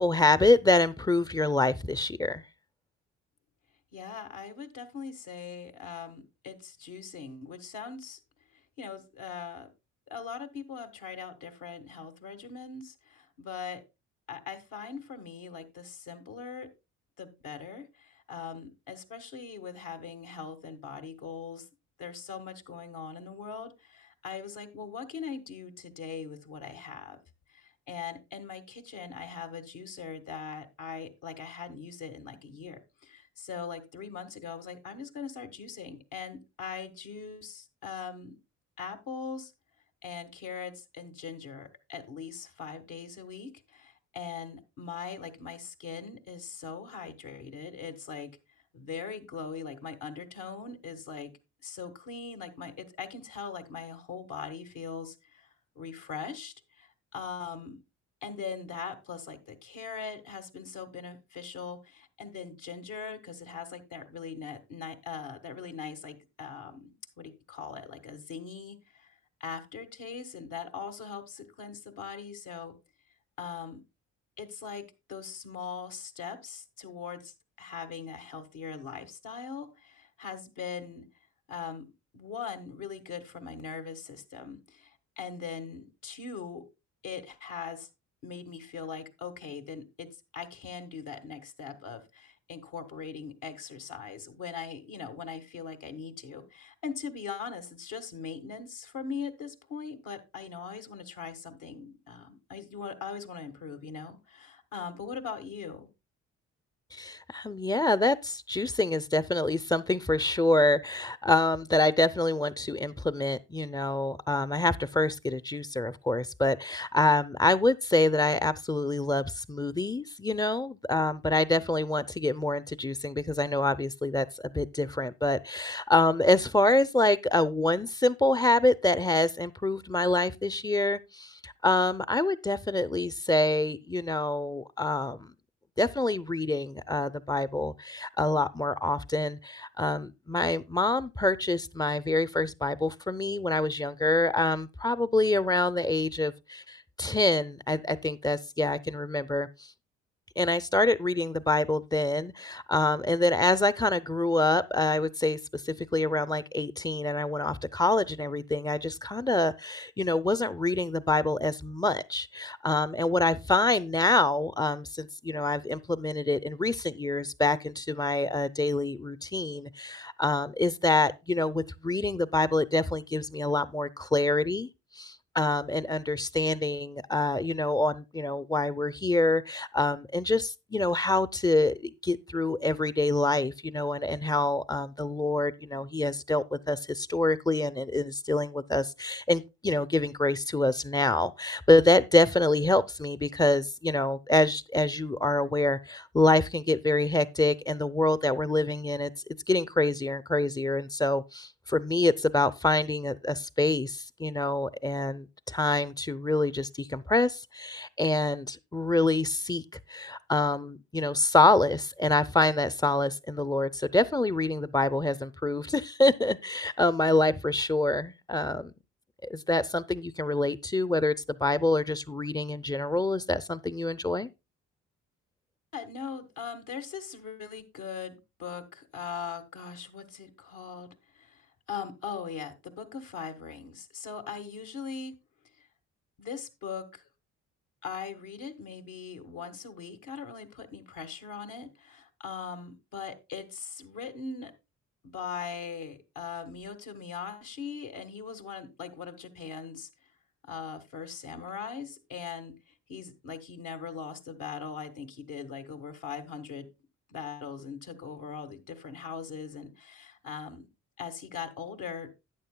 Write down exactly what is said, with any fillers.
Oh, habit that improved your life this year? Yeah, I would definitely say um, it's juicing, which sounds, you know, uh, a lot of people have tried out different health regimens, but I, I find for me, like the simpler, the better. Um, especially with having health and body goals. There's so much going on in the world. I was like, well, what can I do today with what I have? And in my kitchen, I have a juicer that I like, I hadn't used it in like a year. So like three months ago, I was like, I'm just gonna start juicing. And I juice um, apples and carrots and ginger at least five days a week. And my like my skin is so hydrated. It's like very glowy. Like my undertone is like so clean. Like my it's I can tell like my whole body feels refreshed. Um, and then that plus like the carrot has been so beneficial, and then ginger because it has like that really net, ni- uh, that really nice like um, what do you call it, like a zingy aftertaste, and that also helps to cleanse the body. So um, it's like those small steps towards having a healthier lifestyle has been um, one really good for my nervous system, and then two, it has made me feel like okay, then it's I can do that next step of incorporating exercise when I, you know, when I feel like I need to. And to be honest, it's just maintenance for me at this point. But I, you know, I always want to try something. Um, I, do want, I always want to improve, you know. Um, but what about you? Um, yeah, that's juicing is definitely something for sure um, that I definitely want to implement. You know, um, I have to first get a juicer, of course, but um, I would say that I absolutely love smoothies, you know, um, but I definitely want to get more into juicing because I know obviously that's a bit different. But um, as far as like a one simple habit that has improved my life this year, um, I would definitely say, you know, um, definitely reading uh, the Bible a lot more often. Um, my mom purchased my very first Bible for me when I was younger, um, probably around the age of ten. I, I think that's, yeah, I can remember, and I started reading the Bible then. Um, and then as I kind of grew up, I would say specifically around like eighteen, and I went off to college and everything, I just kind of, you know, wasn't reading the Bible as much. Um, and what I find now, um, since, you know, I've implemented it in recent years back into my uh, daily routine, um, is that, you know, with reading the Bible, it definitely gives me a lot more clarity um, and understanding, uh, you know, on, you know, why we're here, um, and just, you know, how to get through everyday life, you know, and, and how um, the Lord, you know, he has dealt with us historically and, and is dealing with us and, you know, giving grace to us now. But that definitely helps me because, you know, as, as you are aware, life can get very hectic and the world that we're living in, it's, it's getting crazier and crazier. And so, for me, it's about finding a, a space, you know, and time to really just decompress and really seek, um, you know, solace. And I find that solace in the Lord. So definitely reading the Bible has improved uh, my life for sure. Um, is that something you can relate to, whether it's the Bible or just reading in general? Is that something you enjoy? Yeah, no, um, there's this really good book. Uh, gosh, what's it called? Um, oh yeah, The Book of Five Rings. So I usually this book I read it maybe once a week. I don't really put any pressure on it. Um, but it's written by uh, Miyoto Miyashi, and he was one like one of Japan's uh, first samurais, and he's like he never lost a battle. I think he did like over five hundred battles and took over all the different houses. And um, as he got older,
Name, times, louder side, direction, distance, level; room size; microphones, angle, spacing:
voice 1, 0.0-2.4 106.9-135.3 135.8-149.5 150.4-174.7 175.0-199.1 199.5-209.6 209.9-218.7 219.2-224.3, left 2 dB, 10° left, 0.6 m, -26 dB
voice 2, 3.9-8.2 8.8-9.7 10.1-13.8 14.3-16.7 17.2-21.7 22.0-27.2 27.5-38.4 38.8-39.5 40.0-48.3 48.7-51.3 51.6-57.8 58.2-69.1 69.4-72.7 73.4-73.8 74.4-81.0 81.5-81.8 82.1-86.6 87.0-87.9 88.2-90.1 90.3-105.9 225.7-235.1 236.2-237.0 237.8-244.5 245.0-249.9 250.5-252.5 252.9-256.7 257.1-260.7 261.0-262.2, left 6 dB, 65° left, 1.6 m, -40 dB
12.5 x 8.8 x 2.2 m
hypercardioid pair, 55°, 34 cm